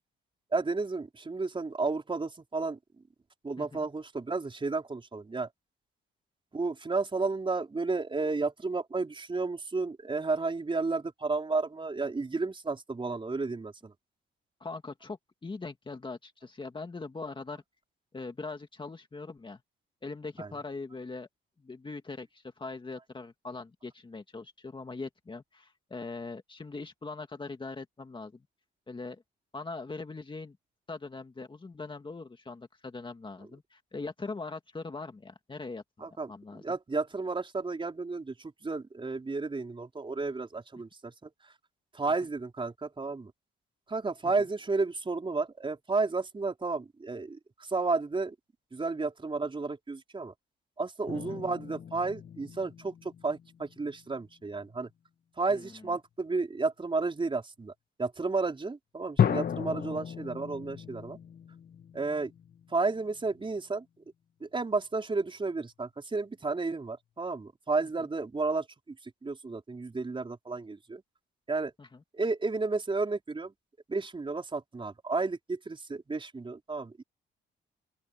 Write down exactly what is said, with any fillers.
Ya Deniz'im, şimdi sen Avrupa'dasın falan, Hı futboldan hı. falan konuştuk da biraz da şeyden konuşalım. Ya bu finans alanında böyle e, yatırım yapmayı düşünüyor musun? E, herhangi bir yerlerde paran var mı? Ya ilgili misin aslında bu alana? Öyle diyeyim ben sana. Kanka çok iyi denk geldi açıkçası ya. Bende de bu aralar e, birazcık çalışmıyorum ya. Elimdeki Aynen. parayı böyle b- büyüterek işte faize yatırarak falan geçinmeye çalışıyorum ama yetmiyor. E, şimdi iş bulana kadar idare etmem lazım. Böyle bana verebileceğin kısa dönemde, uzun dönemde olurdu, şu anda kısa dönem lazım. E, yatırım araçları var mı ya? Nereye yatırım Kankam, yapmam lazım? ya, yatırım araçlarına gelmeden önce çok güzel e, bir yere değindin orada. Oraya biraz açalım istersen. Hı hı, Faiz dedin kanka, tamam mı? Kanka, hı hı, faizin şöyle bir sorunu var. E, faiz aslında tamam, e, kısa vadede güzel bir yatırım aracı olarak gözüküyor ama aslında hı uzun hı. vadede faiz insanı çok çok fa- fakirleştiren bir şey yani. Hani faiz hiç Hmm. mantıklı bir yatırım aracı değil aslında. Yatırım aracı, tamam mı? Şimdi yatırım aracı olan şeyler var, olmayan şeyler var. E, Faizle mesela bir insan, en basitten şöyle düşünebiliriz kanka. Senin bir tane evin var, tamam mı? Hı hı, Faizler de bu aralar çok yüksek, biliyorsun zaten yüzde ellilerde falan geziyor. Yani hı hı, e- evine mesela örnek veriyorum, beş milyona sattın abi. Aylık getirisi beş milyon, tamam mı?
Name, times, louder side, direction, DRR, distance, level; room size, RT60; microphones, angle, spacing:
voice 1, 0.5-2.8 3.4-5.5 6.5-13.9 20.4-20.5 36.0-36.3 36.6-41.5 41.9-43.3 43.9-48.3 48.7-50.3 50.8-54.9 55.4-57.7 58.0-61.2 61.9-62.3 62.7-63.8 64.4-71.0 71.5-71.7 72.1-73.5 73.9-77.0, right 3 dB, 25° right, 4.6 m, -32 dB
voice 2, 14.6-17.6 18.1-19.6 20.0-21.3 21.6-28.4 28.9-29.2 29.5-30.6 30.9-36.6 44.2-44.3 51.3-51.4 55.5-55.9 71.8-72.0, left 3 dB, 25° left, 2.1 m, -41 dB
sound 1, 51.1-54.0 54.6-54.9 59.2-63.5, left 8 dB, 50° left, 1.7 m, -34 dB
open air
cardioid pair, 90°, 20 cm